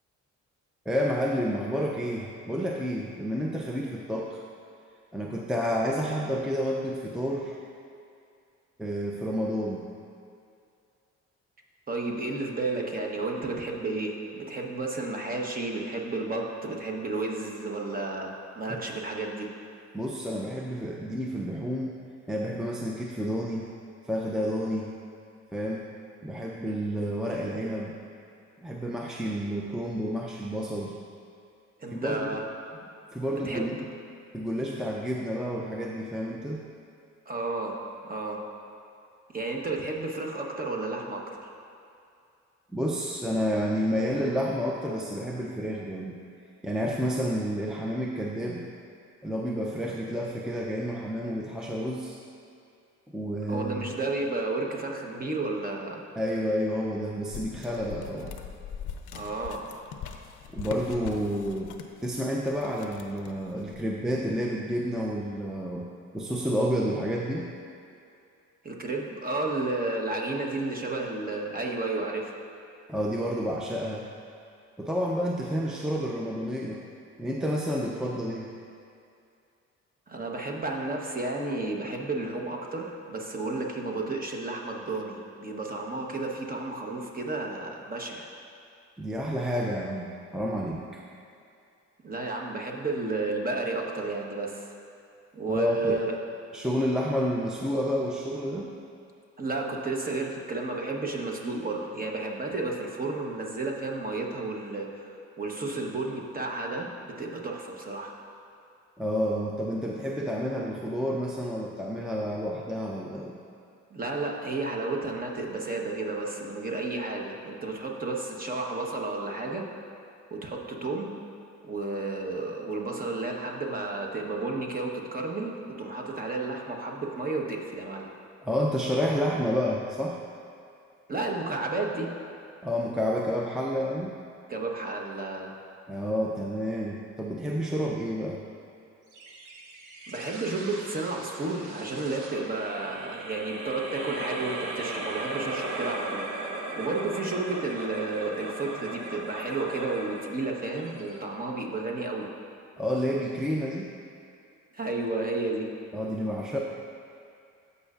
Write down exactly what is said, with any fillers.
ايه يا معلم، اخبارك ايه؟ بقول لك ايه، بما ان انت خبير في الطبخ، انا كنت عايز احضر كده وجبه فطار آه، في رمضان. طيب ايه اللي في بالك يعني؟ وانت بتحب ايه؟ بتحب مثلا محاشي؟ بتحب البط؟ بتحب الوز؟ ولا مالكش في الحاجات دي؟ بص، انا بحب في- اديني في اللحوم. يعني بحب مثلا كتف ضاني، فخده ضاني، فاهم؟ بحب ال- ورق العنب، بحب محشي الكرنب ومحشي البصل. في انت برضه في برضه بتحب؟ الجل- الجلاش بتاع الجبنه بقى والحاجات دي، فاهم انت؟ اه اه. يعني انت بتحب فراخ اكتر ولا لحمه اكتر؟ بص، انا يعني ميال للحمه اكتر، بس بحب الفراخ برضه. يعني عارف مثلا ال- الحمام الكذاب، اللي هو بيبقى فراخ بيتلف كده كأنه حمام وبيتحشى رز و هو ده مش ده بيبقى ورك فرخ كبير ولا؟ ايوه ايوه، هو ده، بس بيتخلى بقى طبعا. اه. وبرضو تسمع انت بقى على ال- الكريبات اللي هي بالجبنه وال- والصوص الابيض والحاجات دي. الكريب، اه ال- العجينه دي اللي شبه ال... ايوه ايوه عارفها. اه، دي برضو بعشقها. وطبعا بقى انت فاهم الشرب الرمضانيه. يعني انت مثلا بتفضل ايه؟ انا بحب عن نفسي، يعني بحب اللحوم اكتر، بس بقول لك ايه، ما بطيقش اللحمه الضاني، بيبقى طعمها كده فيه طعم خروف كده بشع. دي احلى حاجه يا عم، حرام عليك. لا يا عم، بحب ال- البقري اكتر يعني، بس. اه، ولا شغل اللحمه المسلوقه بقى والشغل ده. كنت لسه جايلك في الكلام، ما بحبش المسلوق برضه، يعني بحبها تبقى في الفرن منزله، فاهم، ميتها وال... والصوص البني بتاعها ده بتبقى تحفه بصراحه. اه، طب انت بتحب تعملها بالخضار مثلا، ولا بتعملها لوحدها، ولا ايه؟ لا لا، هي حلاوتها انها تبقى ساده كده، بس من غير اي حاجه، انت بتحط بس تشوح بصله ولا حاجه، وتحط توم و... والبصل اللي هي لحد ما تبقى بني كده وتتكرمل، وتقوم حاطط عليها اللحمه وحبه ميه وتقفل يا معلم. اه، انت شرايح لحمه بقى، صح؟ لا، المكعبات دي. اه، مكعبات كباب حله يعني. كباب حله. اه تمام، طب بتحب شرب ايه بقى؟ بحب شوربه لسان العصفور، عشان اللي هي بتبقى يعني بتقعد تاكل حاجه وانت بتشرب، ما بحبش اشرب كده على طول. وبرضه في شوربه ال- الفطر دي بتبقى حلوه كده وتقيله، فاهم، وطعمها بيبقى غني قوي. اه، اللي هي بالكريمه دي. ايوه هي دي. اه، دي اللي بعشقها.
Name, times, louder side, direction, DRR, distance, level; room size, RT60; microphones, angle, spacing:
voice 1, 0.9-4.4 5.1-7.6 8.8-9.8 18.7-18.8 19.9-22.0 22.3-23.7 24.1-24.9 25.5-25.9 26.2-27.9 28.6-31.0 31.9-32.4 33.1-33.8 34.3-36.7 42.7-46.2 46.6-48.7 49.2-52.2 53.1-53.9 56.2-58.4 60.5-61.7 62.0-65.9 66.1-67.5 72.9-74.1 74.8-76.8 77.2-78.5 89.0-91.0 95.5-96.0 96.5-98.7 109.0-113.4 128.4-130.2 132.6-134.1 135.9-138.4 152.8-153.9 155.9-156.6, equal, ahead, -2 dB, 0.5 m, -30 dB
voice 2, 11.9-19.5 31.8-32.5 32.7-32.9 33.4-33.8 37.3-37.8 38.0-38.4 39.3-41.5 53.5-56.1 59.1-59.6 68.6-72.3 80.1-88.3 92.0-94.7 95.3-96.1 99.4-104.9 105.4-106.9 107.2-108.1 113.9-119.6 120.3-121.1 121.6-128.1 131.1-132.1 134.5-135.5 140.1-146.2 146.7-152.3 154.7-155.7, right 3 dB, 30° right, 0 dB, 1.1 m, -32 dB
sound 1, 57.3-64.0, left 8 dB, 85° left, 0.6 m, -42 dB
sound 2, 139.1-151.8, right 2 dB, 85° right, 0.9 m, -38 dB
13.5 x 5.4 x 2.5 m, 2.4 s
cardioid pair, 90°, 30 cm